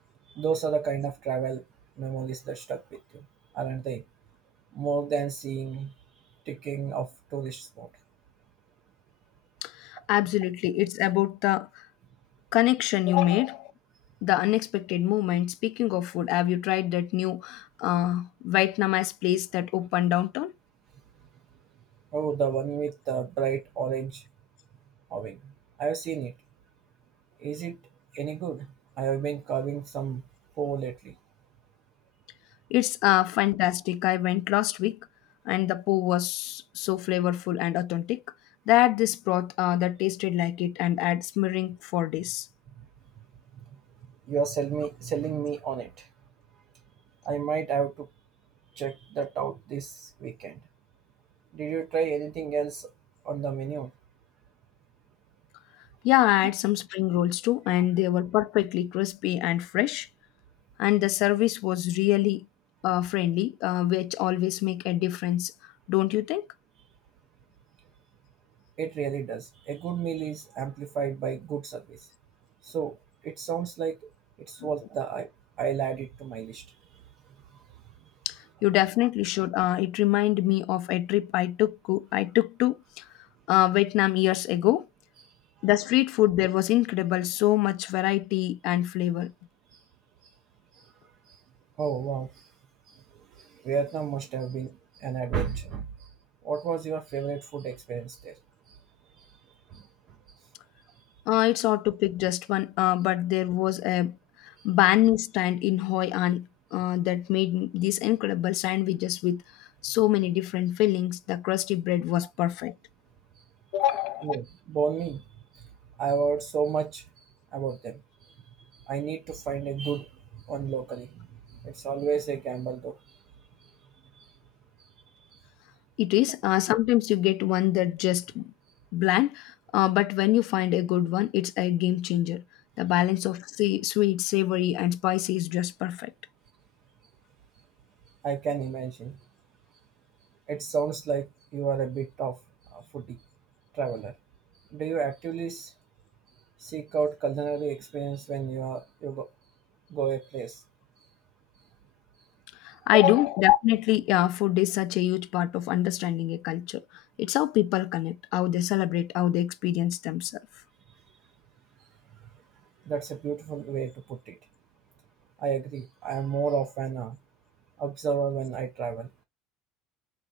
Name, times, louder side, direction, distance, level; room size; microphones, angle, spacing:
voice 1, 0.3-1.6 2.0-3.3 3.5-4.0 4.7-5.9 6.5-7.9 22.1-24.2 25.1-25.5 25.8-26.3 27.4-27.8 28.1-28.7 29.0-30.2 30.6-31.1 44.3-46.1 47.2-48.1 48.8-50.6 51.5-52.9 53.2-53.9 57.8-57.9 68.8-72.1 72.6-73.0 73.2-74.0 74.5-75.3 75.6-76.6 85.2-85.3 89.7-89.8 90.2-90.3 90.7-90.9 91.3-91.4 91.8-92.5 92.9-93.0 93.4-96.1 96.4-98.3 98.7-98.8 99.2-99.3 99.7-99.9 104.6-104.7 113.4-113.5 113.7-115.2 115.5-115.7 116.0-117.2 117.5-118.3 118.7-120.1 120.3-121.1 121.5-123.2 124.1-124.3 124.8-124.9 125.3-125.4 138.2-139.2 140.5-142.4 142.7-143.2 143.7-144.1 144.7-145.7 146.6-149.3 149.9-150.6 152.9-153.1 162.9-164.4 165.4-167.2 167.8-169.1, right 7 dB, 50° right, 0.5 m, -31 dB
voice 2, 9.6-11.9 12.5-13.7 14.2-20.5 32.7-35.0 35.5-38.2 38.7-42.5 56.0-60.1 60.8-62.5 62.8-65.5 65.9-66.5 74.6-74.7 78.3-83.0 83.5-84.9 85.6-89.3 101.3-104.2 104.4-109.4 109.8-112.7 113.7-114.4 126.0-128.5 128.9-132.4 132.8-136.1 152.6-156.8 157.2-160.4, left 16 dB, 65° left, 0.4 m, -25 dB
4.1 x 4.0 x 2.3 m
cardioid pair, 140°, 0 cm